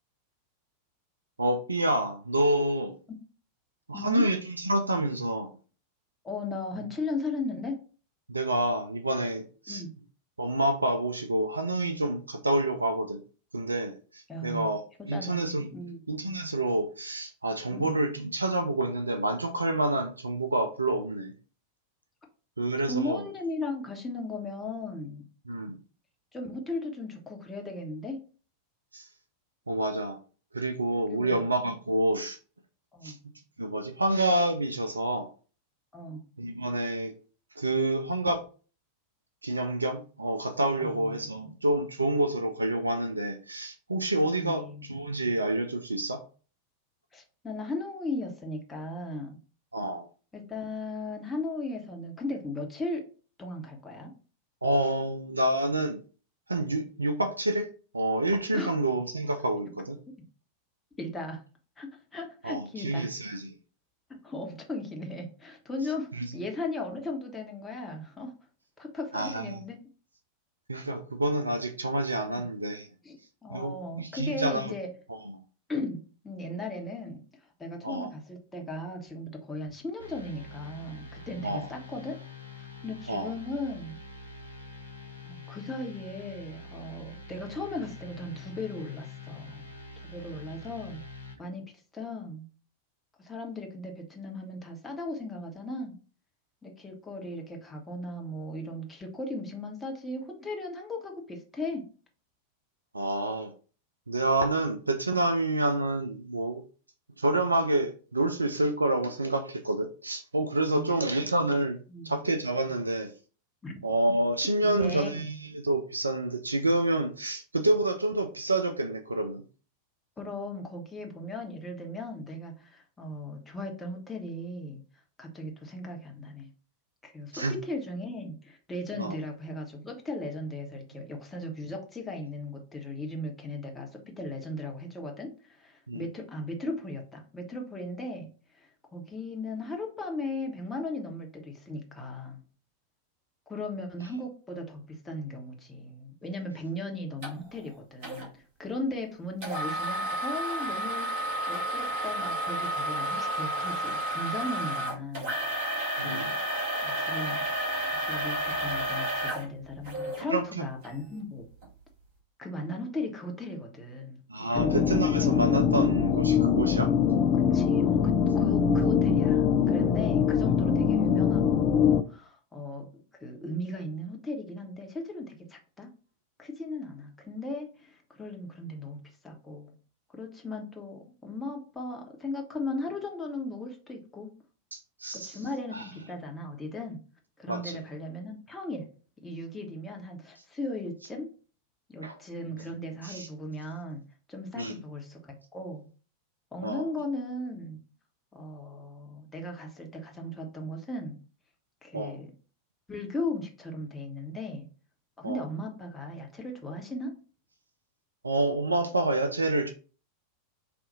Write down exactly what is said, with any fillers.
어, 삐야, 너 음? 하노이에 좀 살았다면서 어, 나 한 칠 년 살았는데? 내가 이번에 응. 엄마 아빠 모시고 하노이 좀 갔다 오려고 하거든. 근데 야, 내가 효자네. 인터넷으로, 응, 인터넷으로 아, 응. 정보를 좀 찾아보고 있는데 만족할 만한 정보가 별로 없네. 그래서, 부모님이랑 가시는 거면 음, 좀 호텔도 좀 좋고 그래야 되겠는데? 어, 맞아. 그리고 우리 그리고, 엄마가 곧, 어, 그 뭐지, 환갑이셔서 어, 이번에 그 환갑 기념 겸 어, 갔다 오려고 어, 해서 좀 좋은 곳으로 가려고 하는데 혹시 어디가 그렇지. 좋은지 알려줄 수 있어? 나는 하노이였으니까, 어, 일단 하노이에서는, 근데 며칠 동안 갈 거야? 어, 나는 한 육 박 칠 일? 어, 일주일 정도 생각하고 있거든. 길다, 어, 길게 길다. 있어야지. 엄청 기네. 돈 좀, 그래서, 예산이 어느 정도 되는 거야? 어? 팍팍 써야 아, 되겠는데? 그러니까 그거는 아직 정하지 않았는데 이거 어, 그게 기획자가 이제 어, 음, 옛날에는 내가 처음에 어, 갔을 때가 지금부터 거의 한 십 년 전이니까 그땐 되게 어, 쌌거든? 근데 어, 지금은 어, 그 사이에 어, 내가 처음에 갔을 때보다 한 두 배로 올랐어. 두 배로 올라서 많이 비싸. 그 사람들이 근데 베트남 하면 다 싸다고 생각하잖아. 근데 길거리 이렇게 가거나 뭐 이런 길거리 음식만 싸지 호텔은 한국하고 비슷해. 아, 나는 베트남이면은 뭐 저렴하게 놀 수 있을 거라고 생각했거든. 어, 그래서 좀 예산을 음. 작게 잡았는데, 어, 십 년 이게 전에도 비쌌는데, 지금은 그때보다 좀 더 비싸졌겠네, 그러면. 그럼 거기에 보면 예를 들면 내가 어, 좋아했던 호텔이 갑자기 또 생각이 안 나네. 그 소피텔 중에 어, 레전드라고 해가지고 소피텔 레전드에서 이렇게 역사적 유적지가 있는 곳들을 이름을 걔네다가 소피텔 레전드라고 해주거든. 음. 메트로 아 메트로폴이었다. 메트로폴인데 거기는 하룻밤에 백만 원이 넘을 때도 있으니까 그러면 한국보다 더 비싼 경우지. 왜냐면 백 년이 넘은 호텔이거든. 그런데 부모님을 모시면 어우 너무 멋지겠다. 막 거기 가보면 사실 독하지. 김정은이나 그 지금 기억이 대통령이 제대로 된 사람들이 그렇게, 트럼프가 만난 곳. 그 만난 호텔이 그 호텔이거든. 아, 베트남에서 만났던 곳이 그곳이야? 그치? 어, 그, 그, 그 호텔이야. 그런데 그 정도로 되게 유명하고 어, 그 의미가 있는 호텔이긴 한데 실제로는 되게 작다? 크지는 않아. 근데 그러려면 그런데 너무 비싸고 그렇지만 또 엄마 아빠 생각하면 하루 정도는 묵을 수도 있고 그 주말에는 좀 비싸잖아 어디든 그런 데를 맞지. 가려면은 평일 이 육 일이면 한 수요일쯤 요쯤 그런 데서 하루 묵으면 좀 싸게 음, 묵을 수가 있고 먹는 어, 거는 어 내가 갔을 때 가장 좋았던 곳은 어, 그 불교 음식처럼 돼 있는데 어, 근데 어. 엄마 아빠가 야채를 좋아하시나? 어, 엄마 아빠가 야채를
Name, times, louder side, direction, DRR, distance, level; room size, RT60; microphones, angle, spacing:
voice 1, 1.4-3.0 3.9-5.5 8.3-9.8 10.4-13.2 13.5-15.7 16.1-21.3 22.6-23.3 25.5-25.8 28.9-29.1 29.7-30.2 30.5-32.4 33.0-33.2 33.6-35.3 36.4-37.1 37.6-38.4 39.4-46.2 49.7-50.1 54.6-56.0 56.5-60.0 62.4-63.5 66.1-66.4 69.1-69.6 70.7-72.9 73.5-74.7 75.1-75.3 77.8-78.1 81.4-81.6 83.1-83.3 102.9-103.5 104.1-106.6 107.2-111.8 112.0-113.1 113.8-119.4 127.3-127.5 128.9-129.1 135.9-136.0 156.0-156.3 160.3-160.6 164.3-166.9 184.7-185.4 185.7-185.8 187.5-187.8 192.0-192.2 192.5-192.7 193.0-193.3 194.6-194.8 196.6-196.8 201.9-202.2 205.2-205.4 208.2-209.7, right 1 dB, 80° right, 7 dB, 0.4 m, -28 dB
voice 2, 3.9-4.3 6.2-7.8 9.7-9.9 14.3-14.7 15.1-16.0 17.7-17.9 22.9-25.3 26.3-28.2 31.1-31.4 32.9-33.2 35.9-36.2 40.8-41.6 44.3-44.8 47.1-49.3 50.3-53.0 53.4-54.1 58.5-58.8 61.0-61.4 61.8-63.1 64.1-68.3 68.8-69.8 72.3-72.4 73.0-74.9 75.7-77.2 77.6-82.2 82.6-83.9 85.2-89.7 90.0-91.0 91.4-91.6 91.9-92.5 93.2-95.9 96.6-101.8 110.7-110.8 111.9-112.1 113.6-113.8 114.6-115.2 120.2-124.8 125.2-126.5 127.0-138.3 138.6-142.4 143.5-148.3 148.6-156.4 156.8-157.4 157.9-161.5 162.4-164.2 164.5-164.7 167.3-172.9 173.2-175.9 176.4-179.7 180.1-184.3 185.1-187.0 187.4-188.9 189.2-191.3 191.9-194.0 194.3-195.9 196.5-197.8 198.3-201.2 201.8-202.3 202.9-204.7 205.2-207.1, left 2 dB, 15° left, 1 dB, 1.0 m, -37 dB
sound 1, 80.0-91.4, left 2 dB, 85° left, 0.7 m, -45 dB
sound 2, 147.2-147.3 148.0-148.2 149.4-160.3 160.8-160.9 161.5-161.7, right 1 dB, 50° right, 1.6 m, -31 dB
sound 3, 164.5-172.0, left 7 dB, 35° left, 0.4 m, -23 dB
4.1 x 2.4 x 3.9 m, 0.38 s
figure-of-eight pair, 90°, 0 cm